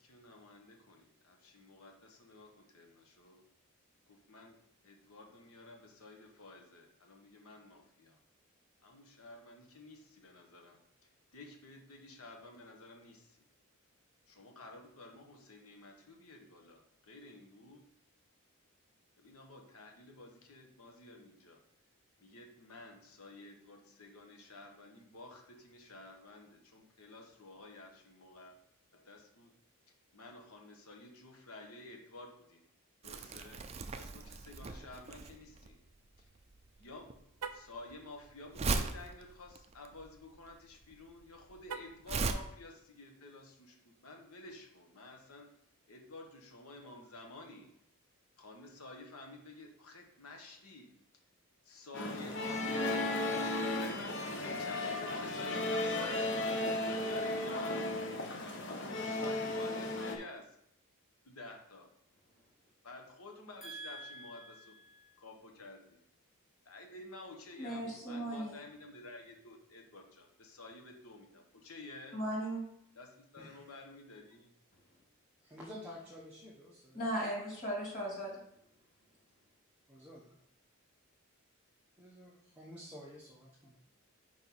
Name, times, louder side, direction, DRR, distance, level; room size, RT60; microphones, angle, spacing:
voice 1, 0.0-3.4 4.1-8.2 8.8-10.8 11.3-13.4 14.3-17.8 19.2-21.6 22.2-28.5 28.9-29.5 30.1-32.6 33.0-33.6 33.9-35.8 36.8-37.1 37.5-45.5 45.9-47.7 48.4-50.9 51.6-57.9 58.6-60.5 61.2-61.9 62.8-64.7 65.2-66.0 66.6-72.2 72.9-74.5, left 2 dB, 80° left, 3 dB, 1.1 m, -51 dB
Crumpling crinkling, 33.0-42.3, right 4 dB, 30° right, 0.4 m, -39 dB
Car, 37.3-37.8 41.6-42.1, right 6 dB, 85° right, 0.5 m, -44 dB
sound 1, 51.9-60.2, left 2 dB, 55° left, 0.9 m, -35 dB
voice 2, 63.6-64.5 64.9-65.0 67.6-68.6 72.1-72.6 76.9-78.3, right 1 dB, 40° left, -4 dB, 2.9 m, -38 dB
voice 3, 73.4-73.7 75.4-77.2 79.9-80.4 82.0-83.8, left 1 dB, 5° right, -5 dB, 0.9 m, -51 dB
4.9 x 4.7 x 5.4 m, 0.73 s
head